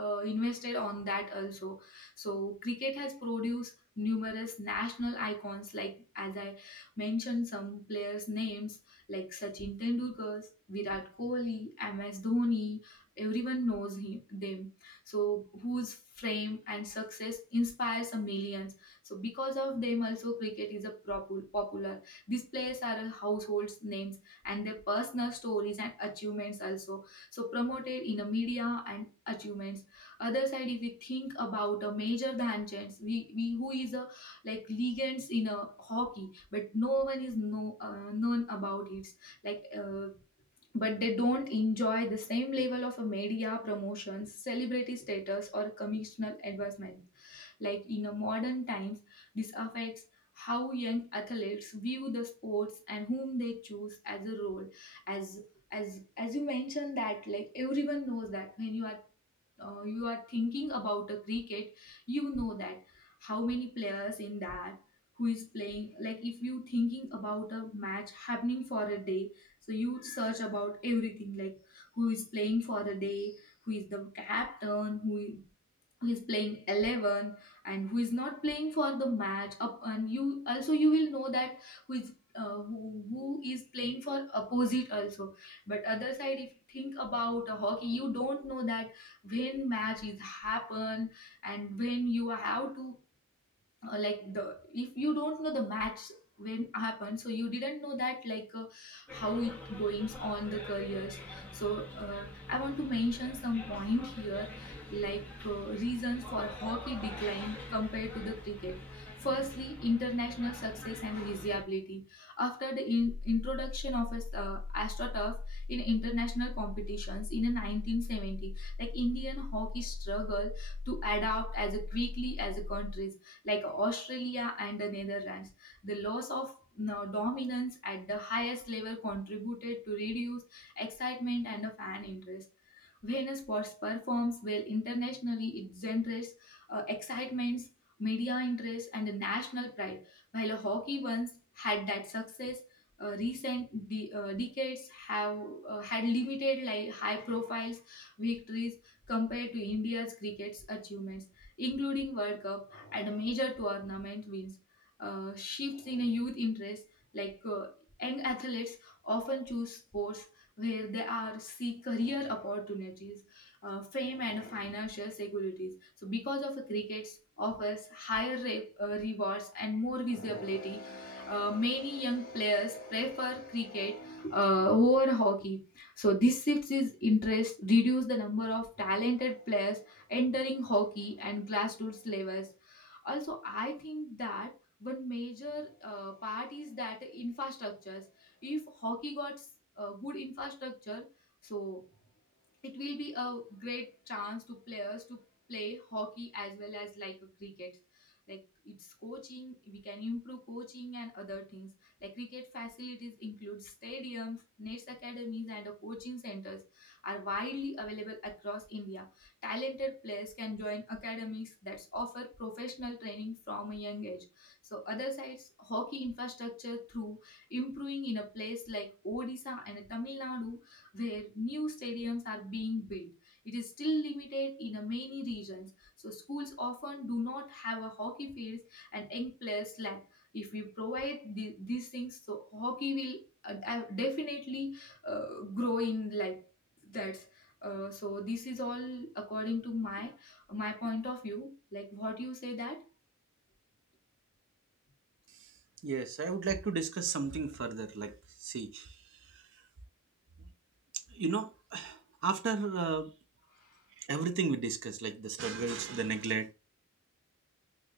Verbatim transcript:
uh, invested on that also. So cricket has produced numerous national icons, like as I mentioned some players names like Sachin Tendulkar, Virat Kohli, MS Dhoni. Everyone knows him them. So whose fame and success inspires a millions. So because of them also cricket is a propu- popular. These players are a household names, and their personal stories and achievements also so promoted in a media and achievements. Other side, if we think about a Major Dhyanchand, we, we who is a like legends in a hockey, but no one is know uh, known about it. Like uh, but they don't enjoy the same level of a media promotions, celebrity status, or commissional advancement. Like in a modern times, this affects how young athletes view the sports and whom they choose as a role. As as as you mentioned that like everyone knows that when you are uh, you are thinking about a cricket, you know that how many players in that who is playing. Like if you thinking about a match happening for a day, so you search about everything like who is playing for a day, who is the captain, who is who is playing eleven, and who is not playing for the match up, and you also you will know that who is uh, who, who is playing for opposite also. But other side, if you think about a hockey, you don't know that when match is happen, and when you have to uh, like the if you don't know the match when happened, so you didn't know that like uh, how it goings on the careers. So uh, I want to mention some point here, like uh, reasons for hockey decline compared to the cricket. Firstly, international success and visibility. After the in- introduction of a uh, astroturf in international competitions in nineteen seventy, like Indian hockey struggled to adapt as quickly as a countries like Australia and the Netherlands. The loss of no, dominance at the highest level contributed to reduce excitement and a fan interest. When a sport performs well internationally, it generates uh, excitements, media interest, and a national pride. While hockey once had that success, uh, recent de- uh, decades have uh, had limited like high profiles victories compared to India's cricket's achievements, including World Cup and major tournament wins. Uh, shifts in a youth interest, like uh, young athletes often choose sports where they are see career opportunities, uh, fame, and financial securities. So because of the cricket offers higher re- uh, rewards and more visibility, uh, many young players prefer cricket uh, over hockey. So this shifts is interest reduce the number of talented players entering hockey and grassroots levels. Also, I think that one major uh, part is that infrastructures. If hockey got uh, good infrastructure, so it will be a great chance to players to play hockey as well as like a cricket. Like it's coaching, we can improve coaching and other things. Like cricket facilities include stadiums, nets academies, and uh, coaching centers are widely available across India. Talented players can join academies that offer professional training from a young age. So other sides, hockey infrastructure through improving in a place like Odisha and Tamil Nadu, where new stadiums are being built. It is still limited in a many regions, so schools often do not have a hockey fields and young players lack. If we provide the, these things, so hockey will uh, uh, definitely uh, grow in like that. Uh, so this is all according to my my point of view. Like what you say that. Yes, I would like to discuss something further. Like, see, you know, after uh, everything we discussed, like the struggles, the neglect,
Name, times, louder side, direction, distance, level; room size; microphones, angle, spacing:
voice 1, 0.0-40.1 40.7-50.0 50.4-55.4 55.7-59.0 59.6-62.8 63.2-64.8 65.2-75.4 76.0-92.9 93.8-132.4 133.0-137.6 138.0-142.6 143.0-148.7 149.1-154.5 155.0-156.8 157.1-157.7 158.0-160.3 160.6-165.7 166.0-184.5 184.8-188.0 188.4-189.4 189.8-191.0 191.5-191.8 192.6-195.2 195.5-197.1 197.4-197.7 198.3-198.4 198.7-198.8 199.0-201.7 202.0-223.1 223.4-225.7 226.0-230.0 230.3-236.4 236.8-237.3 237.6-242.8, left 1 dB, 40° left, 1.2 m, -35 dB
sound 1, 99.1-111.6, left 2 dB, 5° left, 0.7 m, -46 dB
sound 2, 113.0-123.0, left 3 dB, 90° left, 0.4 m, -39 dB
voice 2, 245.8-248.1 248.4-248.9 251.1-253.1 254.0-256.5, right 5 dB, 55° right, 0.4 m, -34 dB
6.0 x 2.0 x 2.6 m
head